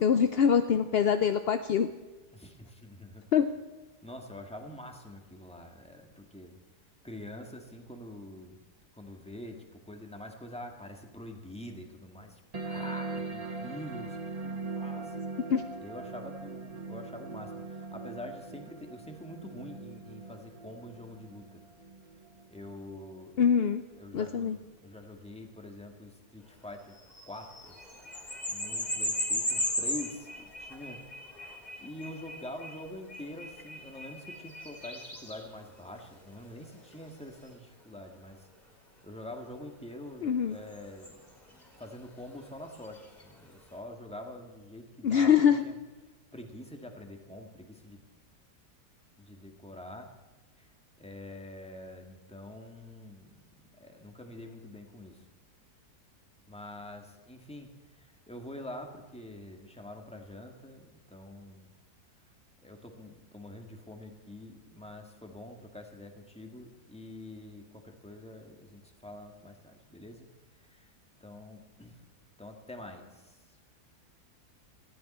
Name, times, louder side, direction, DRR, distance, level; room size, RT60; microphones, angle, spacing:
voice 1, 0.0-1.9 3.3-3.5 15.5-15.6 23.4-23.8 24.1-24.6 40.2-40.6 45.0-45.7, left 7 dB, 65° left, 8 dB, 0.6 m, -24 dB
voice 2, 2.3-3.3 4.0-6.6 7.0-8.6 8.9-15.2 15.8-21.6 22.5-23.4 24.0-27.0 27.2-27.7 28.5-31.0 31.8-38.5 39.0-41.2 41.8-45.8 46.3-48.0 49.2-50.1 50.6-50.7 51.0-55.2 56.4-61.7 62.6-70.3 70.5-70.9 71.2-72.0 72.4-73.4, left 1 dB, 5° left, 3 dB, 1.6 m, -46 dB
sound 1, 12.5-23.5, right 3 dB, 30° right, 1.0 m, -41 dB
sound 2, 26.9-37.5 39.3-39.4 40.5-43.5, left 1 dB, 25° left, 3.1 m, -37 dB
19.5 x 14.5 x 4.3 m, 1.2 s
omnidirectional pair, 1.7 m